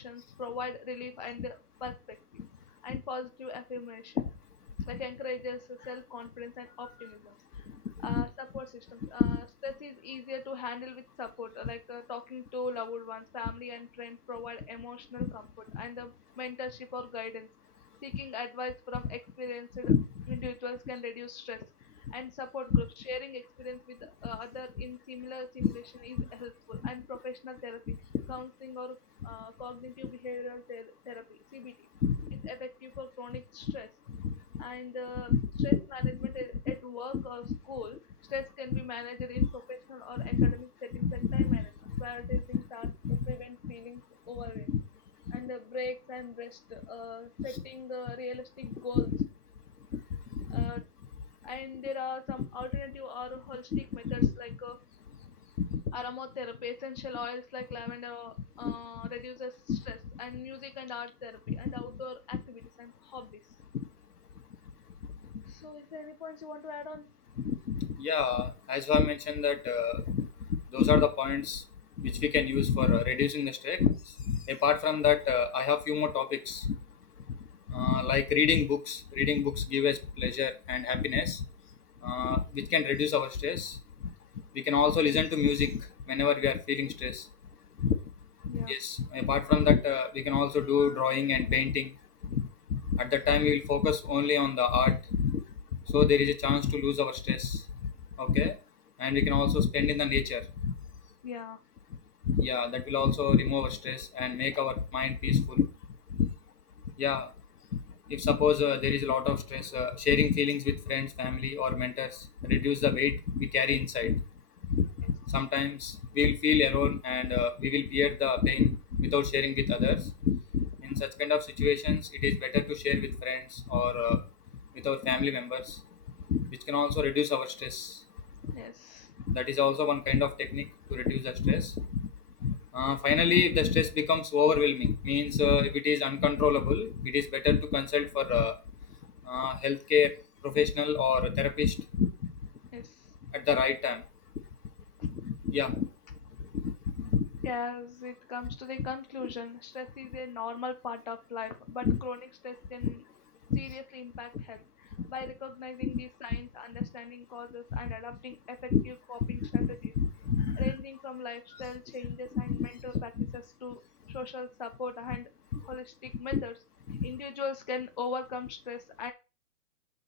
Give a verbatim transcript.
actions provide relief and perspective, and positive affirmation like encourages self-confidence and optimism. Uh, support systems. Uh, stress is easier to handle with support, uh, like uh, talking to loved ones, family, and friends provide emotional comfort and uh, mentorship or guidance. Seeking advice from experienced individuals can reduce stress. And support groups. Sharing experience with uh, other in similar situation is helpful. And professional therapy, counseling or uh, cognitive behavioral ther- therapy (C B T) is effective for chronic stress and uh, stress management at at work or school. Stress can be managed in professional or academic settings like time management, prioritizing tasks to prevent feelings overwhelmed, and uh, breaks and rest, uh, setting uh, realistic goals. Uh, and there are some alternative or holistic methods like uh, aromatherapy, essential oils like lavender uh, reduces stress, and music and art therapy, and outdoor activities and hobbies. So, is there any points you want to add on? Yeah, as I mentioned that uh, those are the points which we can use for uh, reducing the stress. Apart from that, uh, I have few more topics uh, like reading books. Reading books give us pleasure and happiness, uh, which can reduce our stress. We can also listen to music whenever we are feeling stress. Yeah. Yes. Apart from that, uh, we can also do drawing and painting. At that time, we will focus only on the art, so there is a chance to lose our stress. Okay, and we can also spend in the nature. Yeah. Yeah, that will also remove our stress and make our mind peaceful. Yeah, if suppose uh, there is a lot of stress, uh, sharing feelings with friends, family, or mentors reduce the weight we carry inside. Yes. Sometimes we will feel alone and uh, we will bear the pain without sharing with others. In such kind of situations, it is better to share with friends or uh, with our family members, which can also reduce our stress. Yes. That is also one kind of technique to reduce the stress. Uh, finally, if the stress becomes overwhelming, means uh, if it is uncontrollable, it is better to consult for uh, uh, healthcare professional or a therapist Yes. at the right time. Yeah, As it comes to the conclusion, stress is a normal part of life, but chronic stress can seriously impact health. By recognizing these signs, understanding causes, and adopting effective coping strategies, ranging from lifestyle changes and mental practices to social support and holistic methods, individuals can overcome stress and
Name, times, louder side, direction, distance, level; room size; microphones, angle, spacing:
voice 1, 0.0-2.2 2.6-4.1 4.9-7.7 8.0-15.5 15.7-17.5 18.0-19.9 20.3-27.8 28.3-29.0 29.2-31.9 32.5-33.9 34.6-35.3 35.6-38.0 38.3-40.7 40.9-41.6 42.0-42.9 43.3-44.0 44.3-44.7 45.3-49.1 50.5-50.8 51.4-54.8 55.3-55.4 55.9-63.4 65.5-67.1 88.5-88.7 101.2-101.6 128.5-129.1 142.7-143.1 147.4-153.0 153.6-159.6 160.6-163.8 164.1-165.3 165.6-166.5 167.0-169.1, left 5 dB, 30° left, 0.5 m, -40 dB
voice 2, 19.9-20.4 22.7-22.8 25.6-25.7 27.9-28.0 32.0-32.4 34.2-34.3 35.3-35.8 37.1-37.2 39.4-39.5 40.2-40.5 41.0-42.0 42.3-42.4 42.8-43.2 44.5-44.6 49.9-50.0 50.3-50.7 53.7-54.3 55.6-55.8 58.6-58.7 59.7-59.8 61.5-61.8 65.3-65.4 67.4-71.6 72.0-74.0 74.3-76.8 77.7-81.4 82.0-84.1 84.5-87.3 87.8-88.0 88.5-92.0 92.2-95.4 95.9-97.9 98.2-98.6 99.0-100.7 102.2-105.7 106.2-106.3 107.0-107.3 108.1-114.2 114.6-124.2 124.8-125.8 126.3-128.0 128.4-128.5 129.3-132.0 132.4-138.6 139.3-140.1 140.4-142.1 143.3-144.0 145.1-145.9 146.5-147.3 151.8-152.0 152.8-152.9 153.5-153.6 155.8-156.0 157.8-157.9 158.7-158.8 159.3-159.7 160.0-160.7 162.5-162.7 163.2-163.3 164.1-164.2 165.5-165.6 166.3-166.4 166.9-167.0, left 7 dB, 75° left, 1.5 m, -28 dB
6.2 x 4.2 x 6.0 m
hypercardioid pair, 155°, 47 cm